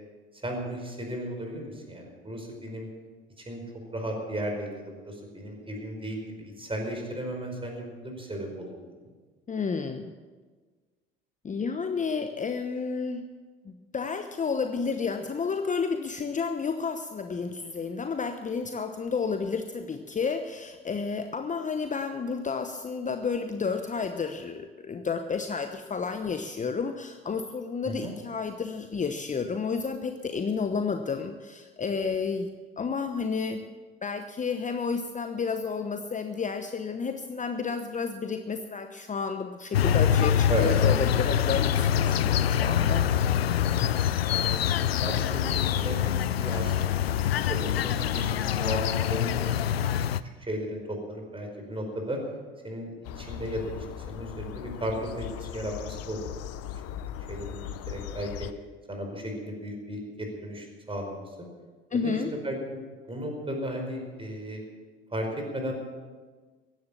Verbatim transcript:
Sen bunu hissedemiyor olabilir misin yani? Burası benim için çok rahat bir yer değil ya da burası benim evim değil gibi içselleştirememen sence burada bir sebep olabilir mi? Hımm. Yani, emm, belki olabilir ya. Tam olarak öyle bir düşüncem yok aslında bilinç düzeyinde ama belki bilinçaltımda olabilir tabii ki. Eee, ama, hani, ben burada aslında böyle bir dört aydır, dört beş aydır falan yaşıyorum ama Hı sorunları hı. iki aydır yaşıyorum. O yüzden pek de emin olamadım. Eee, ama, hani, belki hem o histen biraz olması hem diğer şeylerin hepsinden biraz biraz birikmesi belki şu anda bu şekilde açığa çıkıyor da Evet, olabilir. evet, öyle düşünebilirsin şu anda. Eee, başka bir örnek yani, eee, hayatında yaşadığın küçük şeylerin toplanıp belki bir noktada senin içinde ya da, işte, senin üzerinde bir kartopu etkisi yaratması da olabilir bu küçük şeylerin biriktirerek belki sana bu şekilde büyük bir geri dönüş sağlaması. Hı Ya da, işte, hı. belki bu noktada, hani, eee, fark etmeden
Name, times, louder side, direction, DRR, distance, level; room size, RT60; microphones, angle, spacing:
voice 1, 0.3-2.9 3.4-3.6 3.9-9.1 27.8-28.1 40.5-40.7 44.2-44.6 45.0-47.1 47.5-49.7 50.0-50.1 50.4-52.2 52.6-56.3 56.6-56.7 57.3-57.6 57.9-58.5 58.9-61.5 61.9-62.1 62.4-62.8 63.1-64.6 65.1-65.7, equal, 20° right, 2 dB, 5.1 m, -35 dB
voice 2, 9.5-10.1 11.4-13.2 13.6-33.6 34.0-43.1 61.9-62.3, left 5 dB, 25° left, 7 dB, 1.0 m, -31 dB
sound 1, 39.7-50.2, left 9 dB, 90° left, 0.4 m, -25 dB
sound 2, 53.0-58.5, left 10 dB, 55° left, 0.8 m, -39 dB
15.5 x 11.0 x 7.2 m, 1.4 s
hypercardioid pair, 60°, 29 cm